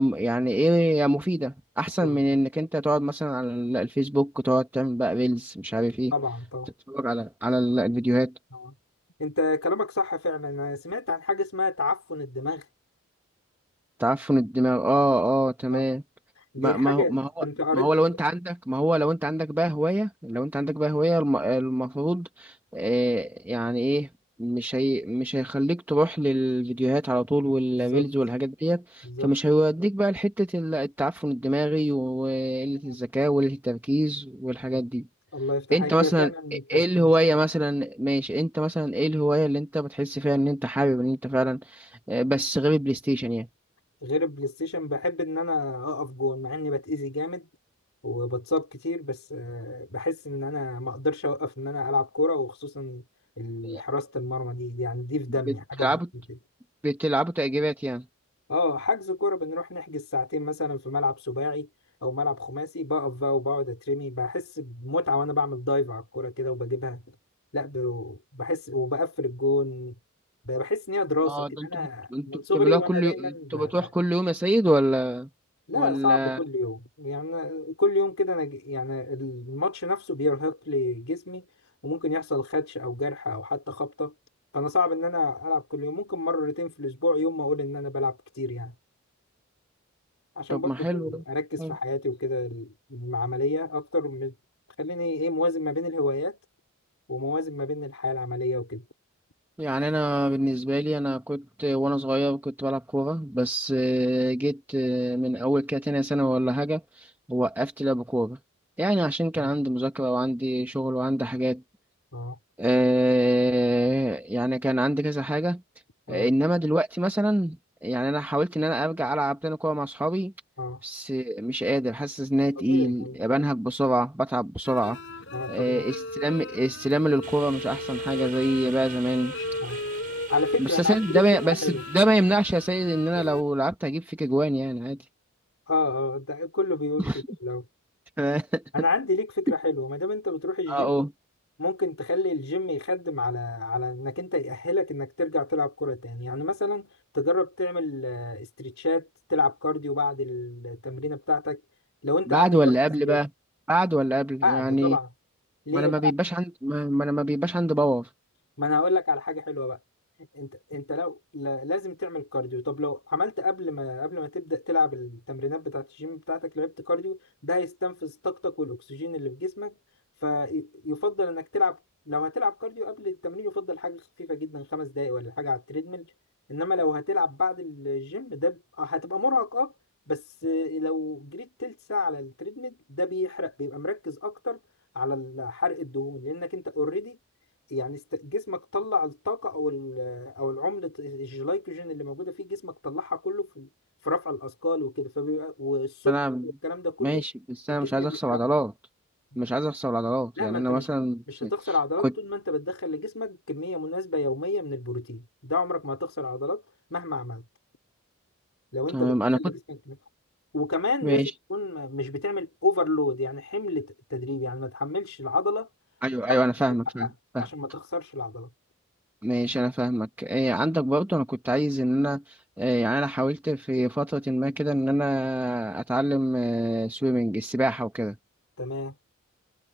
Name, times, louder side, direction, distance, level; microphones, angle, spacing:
voice 1, 0.0-6.1 6.9-8.3 14.0-16.0 16.6-17.4 17.7-24.1 24.4-35.1 35.7-43.5 53.6-53.8 55.5-56.1 56.8-58.0 71.3-75.3 75.7-76.4 90.5-91.2 91.6-91.7 99.6-108.4 108.8-111.6 112.6-115.6 116.1-117.6 117.8-120.3 120.8-125.0 125.5-129.4 130.6-135.0 137.0-137.2 138.2-138.6 140.7-141.1 152.3-153.3 153.7-155.0 155.7-158.1 196.1-196.4 197.0-198.7 199.4-201.8 202.0-202.1 208.9-209.4 211.0-211.3 216.0-217.1 217.3-217.5 219.2-228.2, right 1 dB, 10° right, 0.8 m, -25 dB
voice 2, 6.1-6.7 8.5-8.7 9.2-12.7 15.7-15.8 16.5-17.2 17.4-17.9 27.9-28.1 29.1-29.3 35.3-37.1 44.0-47.5 48.0-53.0 53.4-55.9 58.5-61.7 62.0-67.0 67.5-69.9 70.5-73.7 75.7-81.5 81.8-84.1 84.5-88.7 90.4-94.3 94.8-96.4 97.1-98.8 112.1-112.4 116.1-116.3 120.6-120.8 122.7-123.2 125.3-125.8 129.6-129.8 130.3-131.8 135.7-137.6 138.7-141.0 141.6-151.6 152.0-152.5 153.0-153.2 154.4-155.1 155.7-156.1 158.6-159.8 160.3-169.8 170.2-171.8 172.1-176.1 176.5-179.7 180.1-184.6 185.0-187.2 187.7-193.7 194.0-196.2 196.4-197.2 197.7-198.4 200.4-200.9 201.3-206.6 206.9-207.4 208.7-210.0 210.5-215.7 216.3-216.4 217.0-217.1 217.4-218.5 228.6-228.9, left 3 dB, 75° left, 3.6 m, -28 dB
sound 1, 124.7-133.4, left 1 dB, 55° left, 6.1 m, -36 dB
sound 2, 127.2-133.4, right 6 dB, 40° right, 5.6 m, -44 dB
head